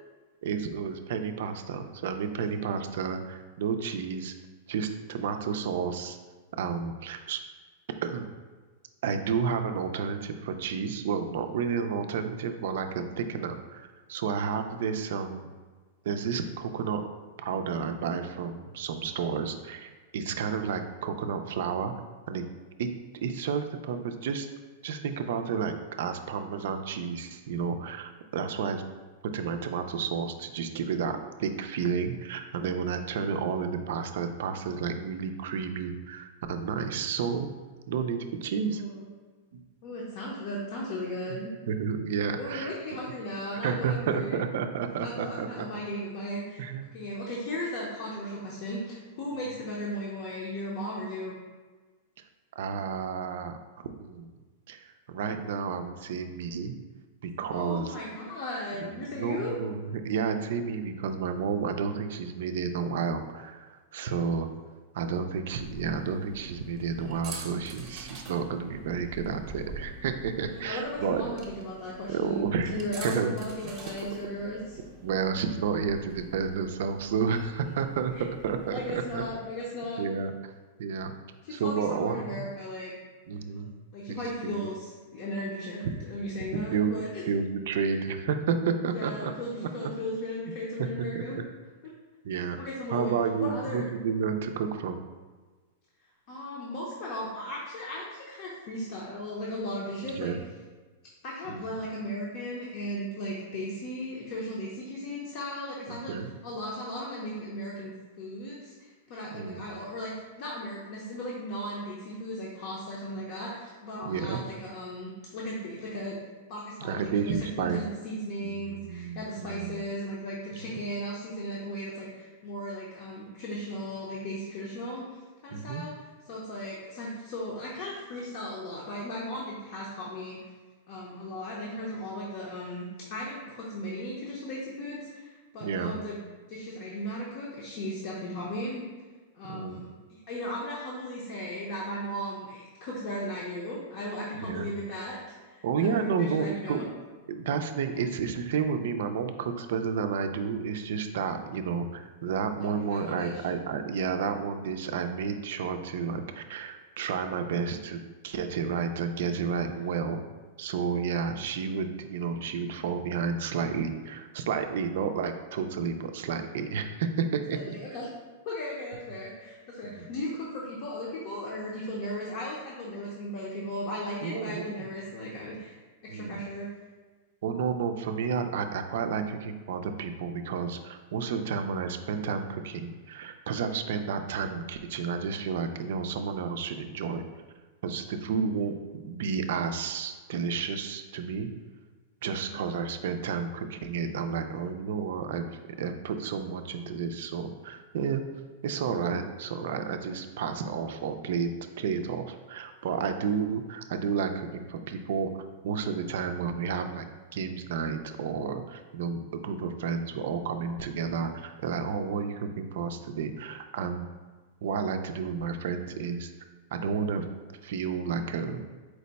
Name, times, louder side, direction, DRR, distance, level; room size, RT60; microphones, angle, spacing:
voice 1, 0.4-4.3 4.7-6.2 6.6-7.4 8.0-8.3 9.0-15.5 16.0-17.0 17.4-21.9 22.3-22.4 22.8-22.9 23.2-24.5 24.8-28.8 29.2-37.5 37.9-38.8 39.5-39.6 41.7-42.7 43.6-45.7 46.6-46.9 52.6-54.3 54.7-56.7 57.2-57.9 58.8-64.5 64.9-71.2 72.1-73.3 75.0-78.8 79.1-79.2 80.0-80.3 80.8-81.1 81.5-82.5 83.3-83.7 84.1-84.7 86.7-86.9 87.3-89.3 89.6-89.9 91.1-91.4 92.2-92.6 92.9-95.0 100.0-100.4 101.5-101.7 106.1-106.3 109.3-109.6 114.0-114.4 116.8-117.8 118.4-119.8 125.5-125.8 135.6-135.9 139.5-139.9 144.4-144.7 145.6-146.8 147.3-160.2 160.6-167.8 169.8-170.0 174.2-174.9 176.1-176.4 177.4-187.2 187.8-191.5 192.2-198.2 198.6-201.5 201.8-205.3 205.6-207.1 207.3-214.1 214.6-216.3 216.7-217.3 217.6-218.6, right 6 dB, 70° right, 7 dB, 0.3 m, -31 dB
voice 2, 38.7-39.0 39.8-41.5 42.4-44.4 45.0-46.6 46.9-51.3 57.5-59.5 64.1-64.4 70.4-74.8 78.1-78.3 78.7-80.0 81.4-82.9 83.5-83.6 83.9-87.2 87.9-88.0 88.9-91.4 92.6-93.9 96.3-100.3 101.2-106.1 106.4-107.9 108.2-116.2 116.5-125.9 126.3-130.4 130.9-136.2 136.5-138.8 139.3-146.9 147.9-148.1 152.6-153.5 167.5-168.1 168.4-176.7 181.3-181.5 192.4-192.7, equal, 50° left, -4 dB, 0.7 m, -36 dB
sound 1, 65.5-79.3, right 3 dB, 30° right, 0.7 m, -46 dB
4.5 x 2.1 x 4.0 m, 1.4 s
supercardioid pair, 150°, 0 cm